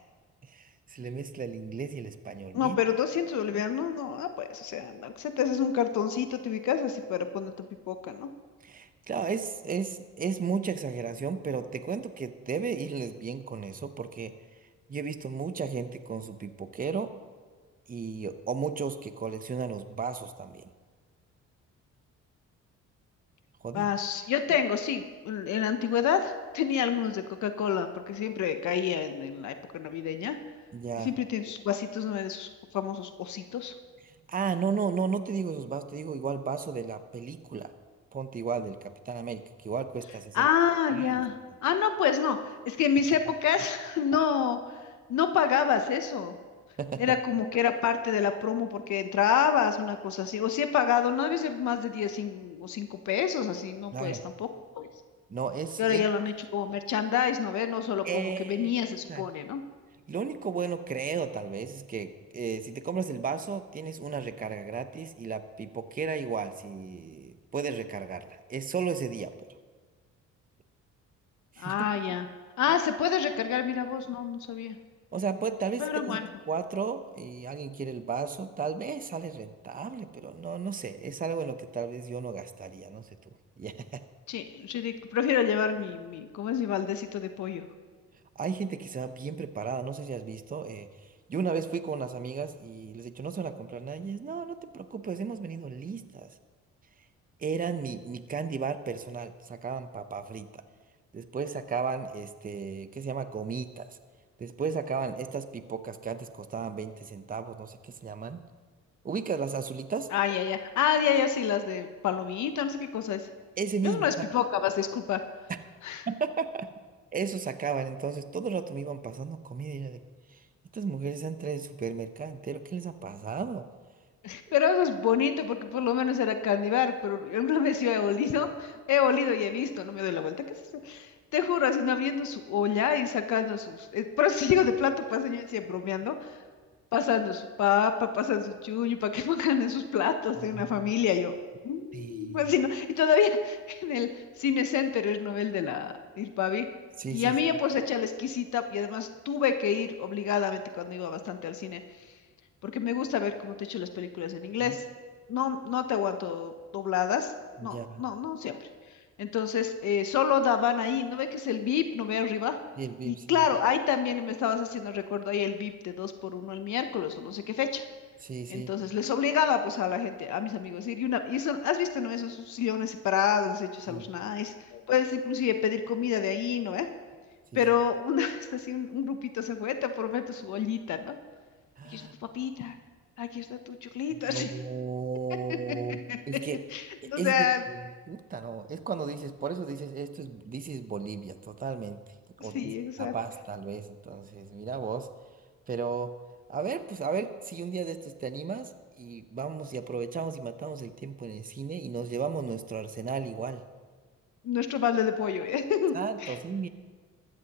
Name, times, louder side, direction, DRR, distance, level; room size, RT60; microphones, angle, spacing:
voice 1, 0.5-2.8 8.6-14.3 14.9-17.1 17.9-20.7 23.6-23.9 30.7-31.1 34.3-37.7 38.1-38.8 39.0-40.5 40.9-41.1 46.8-47.0 53.9-54.2 55.3-56.0 58.0-58.7 59.1-59.3 60.1-69.3 71.6-71.7 75.1-84.0 88.4-90.9 91.3-96.3 97.4-100.6 101.1-104.0 104.4-108.4 109.0-110.1 113.6-114.1 116.1-116.7 117.1-120.0 120.3-120.4 120.7-123.6 140.5-140.9 141.9-142.4 147.0-147.3 154.6-154.8 157.6-158.0 162.8-163.2 168.2-168.7 173.9-174.1 177.5-177.6 181.8-182.1 184.3-186.0 186.3-186.6 187.0-187.5 188.1-192.0 192.4-195.1 195.7-196.1 196.5-198.7 199.0-203.6 205.9-206.7, right 6 dB, 30° right, 10 dB, 0.7 m, -34 dB
voice 2, 2.5-8.3 23.7-30.4 31.0-32.5 32.7-33.7 40.3-41.3 41.6-44.8 45.1-46.4 47.0-54.5 54.7-54.9 55.8-59.6 71.6-72.3 72.6-74.8 75.8-76.2 84.3-87.7 110.1-113.2 113.8-115.2 115.8-116.0 124.2-130.4 130.8-136.3 136.9-141.3 141.6-146.7 147.1-151.8 152.6-154.8 155.3-157.3 157.6-158.6 159.2-162.6 163.0-167.8 168.5-176.9 177.5-181.2 181.9-182.1 182.3-182.8 183.2-184.5 185.5-186.2 186.7-187.6 192.4-193.1 204.4-206.0 206.2-206.3, left 8 dB, 70° left, 9 dB, 0.8 m, -28 dB
14.0 x 14.0 x 2.9 m, 1.5 s
cardioid pair, 90°, 30 cm